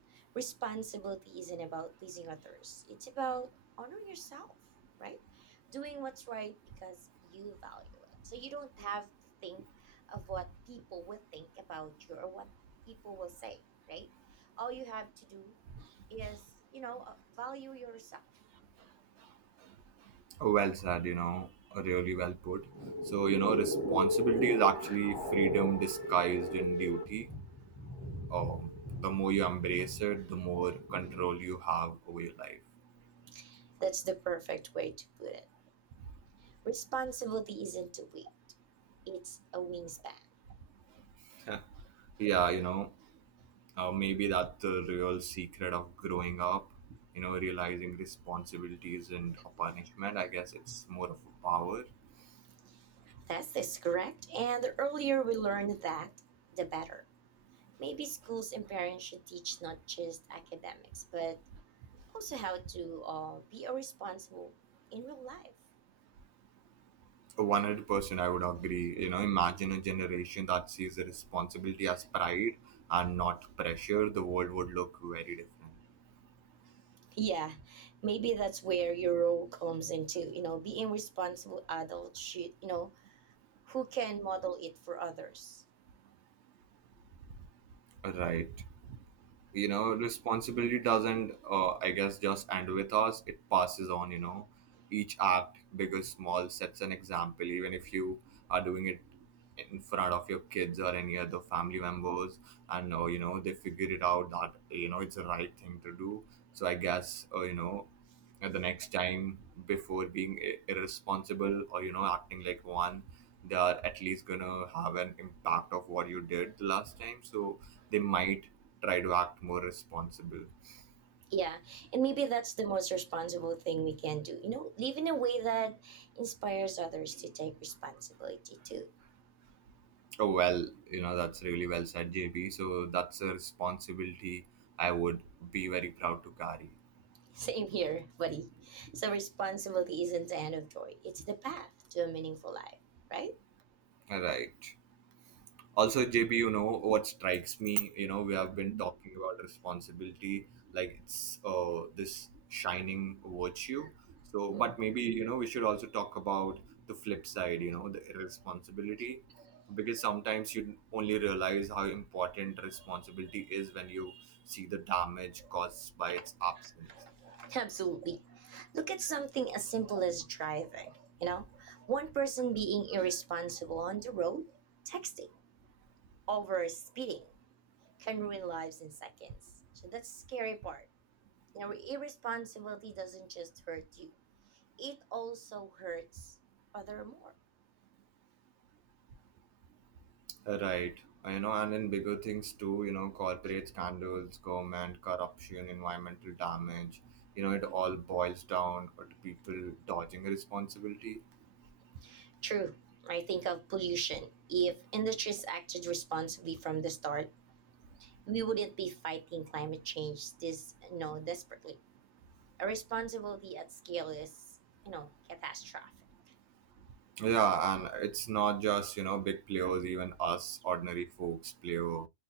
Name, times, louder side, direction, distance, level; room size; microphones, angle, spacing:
voice 1, 0.4-2.4 2.6-2.8 3.0-3.5 3.8-4.5 5.0-5.2 5.7-6.5 6.8-6.9 7.3-7.8 8.3-9.0 9.4-9.6 10.1-12.4 13.0-13.6 13.9-14.1 14.6-15.5 16.1-16.4 16.7-18.0 33.4-33.5 33.8-34.9 35.2-35.4 36.6-38.2 39.1-39.2 39.5-40.1 53.3-56.1 56.6-57.0 57.8-60.8 61.1-61.3 62.1-64.5 64.9-65.4 77.2-82.9 83.7-85.5 121.3-127.9 128.2-128.4 128.7-128.9 137.4-140.9 141.3-141.7 141.9-142.6 143.1-143.3 148.4-148.8 154.5-154.7 166.2-166.3 167.0-168.2 168.5-170.9 171.2-174.4 174.9-175.3 176.3-177.2 178.0-179.3 179.9-180.0 180.3-180.8 181.5-184.1 184.8-186.0 186.7-187.2 202.0-202.7 203.1-207.3 208.3-211.7 212.6-214.3 214.9-215.1 215.4-215.9, right 8 dB, 85° right, 1.2 m, -37 dB
voice 2, 20.4-22.7 23.1-27.3 28.3-28.7 29.0-32.6 41.5-41.6 42.2-42.9 43.8-46.7 47.1-51.1 51.4-51.9 67.4-72.6 72.9-75.7 88.0-88.5 89.5-94.4 94.9-98.2 98.5-99.0 99.6-102.3 102.7-106.2 106.6-107.8 108.4-113.0 113.4-117.6 117.9-118.4 118.8-120.8 130.2-134.4 134.8-136.7 144.1-144.7 145.8-150.4 150.7-152.3 152.5-153.9 154.3-156.6 156.9-159.2 159.7-164.2 164.5-166.9 190.5-190.9 191.2-196.9 197.4-201.2 217.2-222.1, right 9 dB, 70° right, 0.8 m, -34 dB
sound 1, 22.6-31.3, equal, 25° left, 0.8 m, -35 dB
3.0 x 2.3 x 4.0 m
omnidirectional pair, 1.3 m